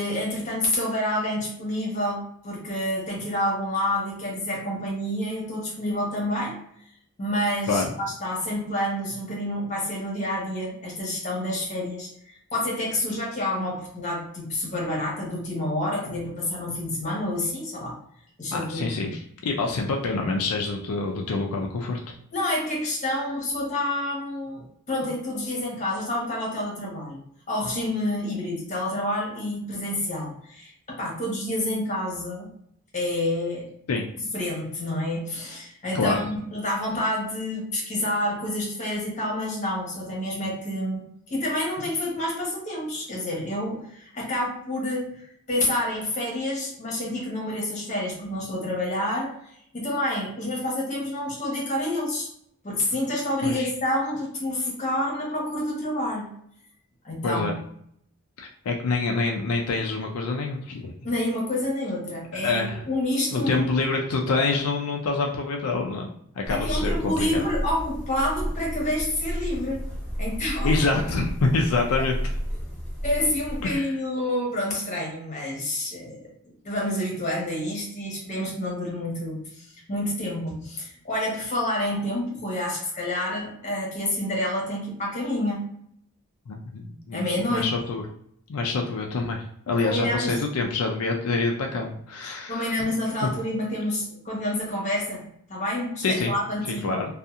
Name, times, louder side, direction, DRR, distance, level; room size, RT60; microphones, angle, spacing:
voice 1, 0.0-6.6 7.2-18.0 18.4-18.9 22.3-27.2 27.5-32.5 32.9-33.7 34.3-41.0 41.3-45.1 45.5-49.3 49.7-52.3 52.6-56.3 57.0-57.5 61.0-63.6 66.5-69.9 70.2-70.8 73.0-76.3 76.6-85.7 87.1-87.7 89.8-90.4 92.5-97.0, left 1 dB, 35° left, -3 dB, 1.0 m, -28 dB
voice 2, 18.5-22.0 33.9-34.0 35.9-36.2 53.4-53.7 57.2-57.5 58.4-60.9 62.3-62.8 63.3-67.4 70.6-72.1 73.6-73.9 86.5-88.0 88.5-92.7 93.2-93.3 96.0-96.3 96.7-97.1, left 3 dB, 85° left, 1 dB, 0.4 m, -26 dB
sound 1, 66.4-73.8, equal, 5° left, 0.8 m, -31 dB
2.7 x 2.4 x 2.4 m, 0.69 s
head